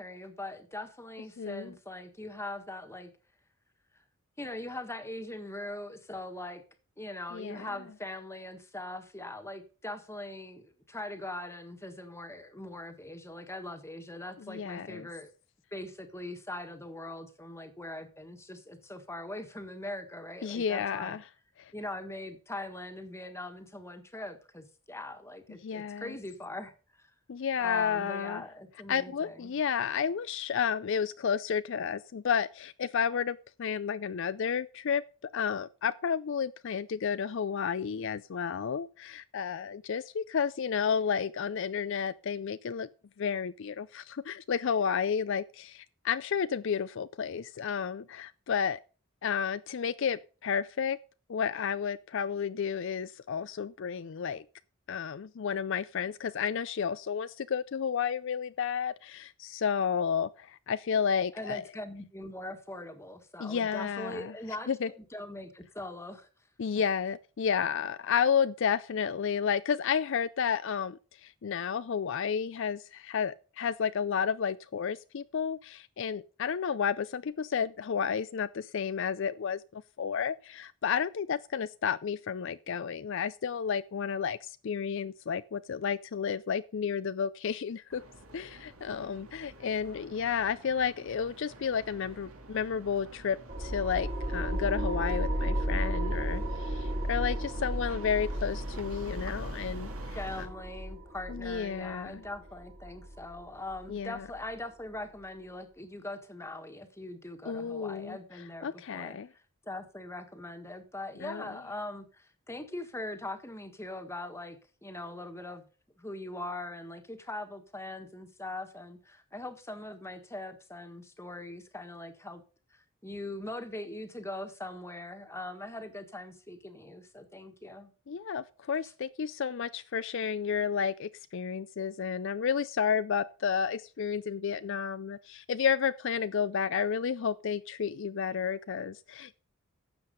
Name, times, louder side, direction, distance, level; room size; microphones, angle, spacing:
voice 1, 0.0-3.1 4.4-6.6 7.0-15.3 15.7-21.2 21.7-27.1 27.6-29.6 61.3-66.3 66.7-66.8 100.1-115.7 116.0-122.4 122.7-127.9, left 1 dB, 15° left, 1.5 m, -41 dB
voice 2, 1.4-1.7 7.3-7.7 14.5-15.1 20.4-21.2 21.6-21.7 25.6-26.2 27.3-28.4 28.9-35.0 35.3-42.9 43.2-48.8 49.2-51.0 51.3-54.4 54.9-61.6 63.4-64.3 64.7-64.9 66.6-88.0 88.3-100.2 101.3-102.2 103.9-104.3 107.4-108.2 108.6-109.3 111.2-111.5 128.1-139.3, left 7 dB, 60° left, 0.4 m, -31 dB
sound 1, 87.9-100.5, right 1 dB, 85° right, 2.7 m, -48 dB
sound 2, 93.5-104.5, right 1 dB, 45° right, 2.4 m, -34 dB
12.0 x 7.7 x 5.2 m
head